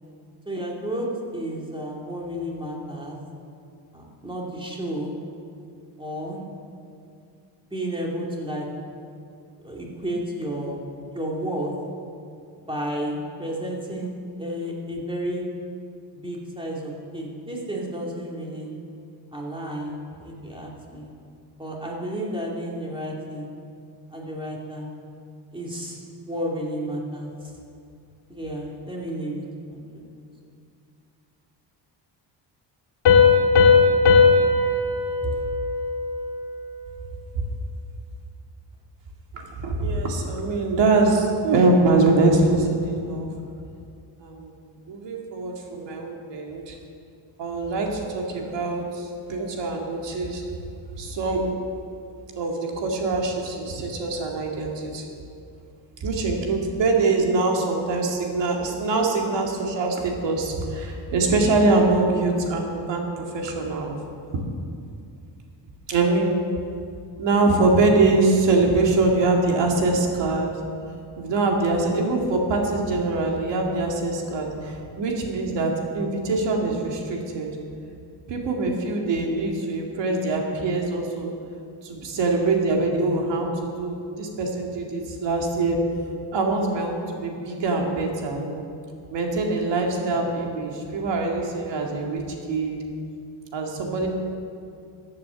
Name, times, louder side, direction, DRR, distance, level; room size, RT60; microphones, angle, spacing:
voice 1, 0.5-1.1 1.3-3.2 3.9-5.1 6.0-6.4 7.7-8.7 9.6-10.8 11.1-11.7 12.7-15.5 16.1-18.7 19.3-21.1 21.6-23.5 24.1-24.9 25.5-27.5 28.3-30.2 35.2-35.4, equal, 10° right, -2 dB, 2.6 m, -32 dB
Piano, 33.0-36.5, left 5 dB, 90° left, 2.1 m, -18 dB
voice 2, 39.3-43.4 44.2-44.5 44.9-46.8 47.4-50.4 51.0-51.5 52.3-55.1 56.0-64.0 65.9-66.4 67.2-70.5 71.2-77.5 78.3-81.3 81.8-85.8 86.3-88.6 89.1-92.2 92.5-92.8 93.5-94.1, right 3 dB, 85° right, 1 dB, 2.3 m, -23 dB
14.5 x 8.6 x 7.0 m, 2.4 s
cardioid pair, 130°, 42 cm